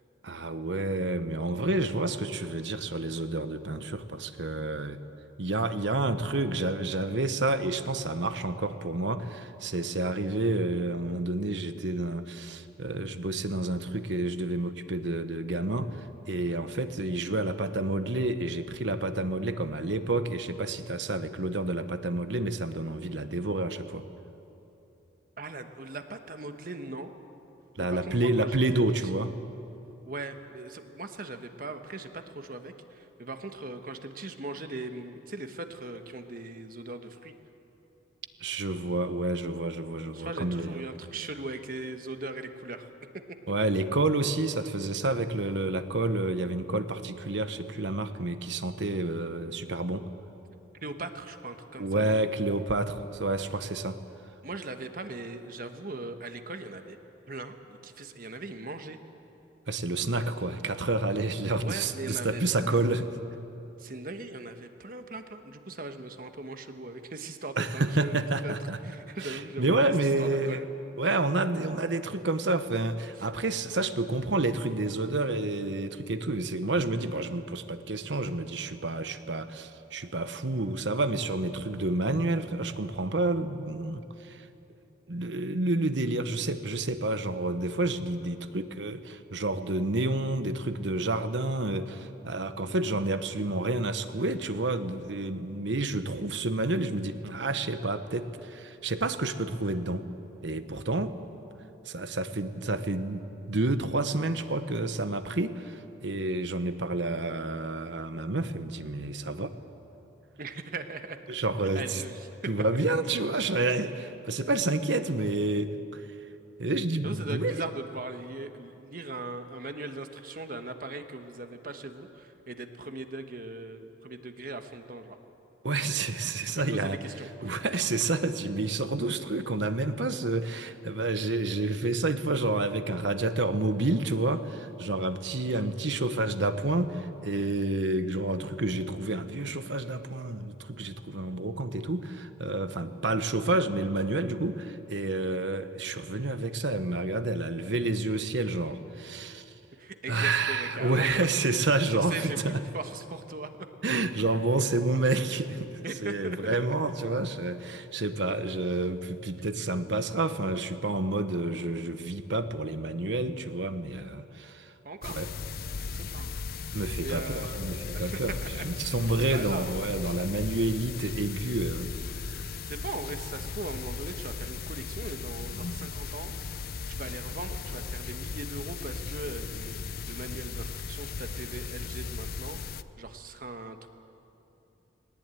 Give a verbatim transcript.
Ah ouais, mais en vrai, je vois ce que tu veux dire sur les odeurs de peinture parce que il y a, il y a un truc, j'avais j'avais ça et je pense que ça marche encore pour moi. C'est c'est arrivé, euh, à un moment donné, j'étais dans, euh, je bossais dans un truc et je devais m'occuper de, de gamins. Et en fait, ils jouaient à la pâte à modeler et j'ai pris la pâte à modeler comme à l'époque. Et je sais pas si t'as ça avec l'odeur de la pâte à modeler, mais ça me donne envie de la dévorer à chaque fois. Ah, la, la pâte à modeler, non. Je peux La, pas la plaie, comprendre la parce que plaie d'eau, tu vois. ouais, mais ça- moi ça j'avais pas. Après j'ai pas trop joué avec. Mais par contre euh, quand j'étais petit je mangeais les, tu sais les feutres euh, qui ont des odeurs de fruits. Je vois, ouais, je vois, je vois, je Je vois. crois que j'ai Comme toujours eu un truc chelou avec les odeurs et les couleurs. ouais, les cols aussi, ça te faisait ça avec le, le- la colle. euh, Il y avait une colle particulière, je sais plus la marque, mais qui sentait euh, super bon. Cléopâtre, je crois, un truc comme ça. Ouais, Cléopâtre, ouais, je crois que c'est ça. Moi je l'avais pas, mais j'avoue euh, à l'école il y en avait plein. Qui fait... Il y en avait, ils mangeaient. Ouais, c'est le snack, quoi. Quatre heures, allez, l'heure de, Ouais, mais il de y en se avait taper sa colle. C'est une dinguerie, il y en avait plein, plein, plein. Du coup, ça va, je me sens un peu moins chelou avec les histoires de peinture et de feutres. J'avoue que Mais j'aime bien ouais, les histoires d'école. mais ouais, on a, des- on a des trucs comme ça. Enfin, après, ça, je peux comprendre les trucs des odeurs et les trucs et tout. C'est- Moi, je me dis, bon, je me pose pas de questions. Je me dis, je suis pas, je suis pas, je suis pas fou ou ça va. Mais sur mes trucs de manuel, frère, je comprends pas le, le- le délire. Je sais, je sais pas. Genre, des fois, je lis des trucs, euh, genre de néon, des trucs de jardin, euh, alors qu'en fait, j'en ai absolument rien à secouer, tu vois. Et- mais je trouve ce manuel et je me dis, ah, je sais pas, peut-être, je sais pas ce que je peux trouver dedans. Et pourtant, ça, ça fait, ça fait deux, trois semaines, je crois que ça m'a pris. Et j'en ai parlé à, à ma meuf, elle me dit, mais ça va. Genre, euh, Allez. tout va bien, tu vois. Je, c'est pas, elle s'inquiète, mais. Et là, je dis, J'avoue, ça doit être oui. bizarre de devoir li- lire un, un manuel d'instruction d'un appareil que vous n'avez pas chez vous et d'être premier, deug, euh, premier degré à fond dedans, genre. Ouais, c'est c'est Et ça, il poser a. des questions. Ouais, c'est ça. Je dis, mais il sort d'où ce truc? On n'a même pas ce. Eh ben, j'ai j'ai fait ça une fois, genre avec un radiateur mobile, tu vois. Genre un petit, un petit chauffage d'appoint. Et genre un truc que j'ai trouvé, un vieux chauffage d'appoint, un truc que j'ai trouvé en brocante et tout. Euh, Enfin, pas le chauffage, mais le manuel, du coup. Et euh, je suis revenu avec ça. Elle m'a regardé, elle a levé les yeux au ciel, genre. Exaspéré carrément, Ouais, quoi. c'est ça, Je genre, sais, j'ai putain. plus de force pour toi. Genre, bon, c'est mon mec. C'est vraiment, tu vois, je, je sais pas, je, puis puis peut-être que ça me passera. Enfin, je suis pas en mode, euh, je, je vis pas pour les manuels, tu vois, mais euh, Pas encore. On sait pas, hein. me fais Mais pas peur, me fais pas peur. J'ai sombré dans, bah, ouais, dans la manuélite aiguë. euh. je sais pas, en vrai, si ça se trouve, à un moment donné, tu vas faire une collection et dans genre cinquante ans, tu vas les revendre, tu vas te faire des milliers d'euros parce que euh, le manuel d'instruction sur ta T V L G de maintenant, genre, ce sera un truc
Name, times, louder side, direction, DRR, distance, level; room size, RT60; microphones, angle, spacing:
voice 1, 0.2-5.0 5.4-16.0 16.3-24.1 27.8-29.3 38.4-40.8 43.5-50.1 51.8-54.0 59.7-63.1 67.6-68.8 69.2-70.6 71.0-84.4 85.1-100.1 100.4-101.2 101.9-109.5 111.3-112.0 112.5-116.0 116.6-117.5 125.6-127.0 127.4-149.5 150.1-152.6 153.8-164.7 165.1-165.3 166.7-168.3 168.6-172.5, right 2 dB, 80° right, 11 dB, 1.0 m, -29 dB
voice 2, 25.4-27.1 27.8-29.1 30.1-37.3 40.1-43.4 50.8-52.1 54.4-57.0 57.3-59.0 61.6-62.9 63.8-68.5 68.8-69.9 70.2-70.7 73.2-73.3 110.4-111.2 111.7-112.5 117.0-125.2 126.5-127.6 149.8-151.3 151.9-153.7 155.8-156.4 164.8-165.2 165.9-166.3 166.6-169.8 172.7-176.3 176.9-182.6 183.0-183.9, right 2 dB, 50° right, 8 dB, 1.3 m, -39 dB
sound 1, 165.0-182.8, left 5 dB, 55° left, 0.5 m, -37 dB
20.0 x 19.0 x 9.1 m, 2.9 s
head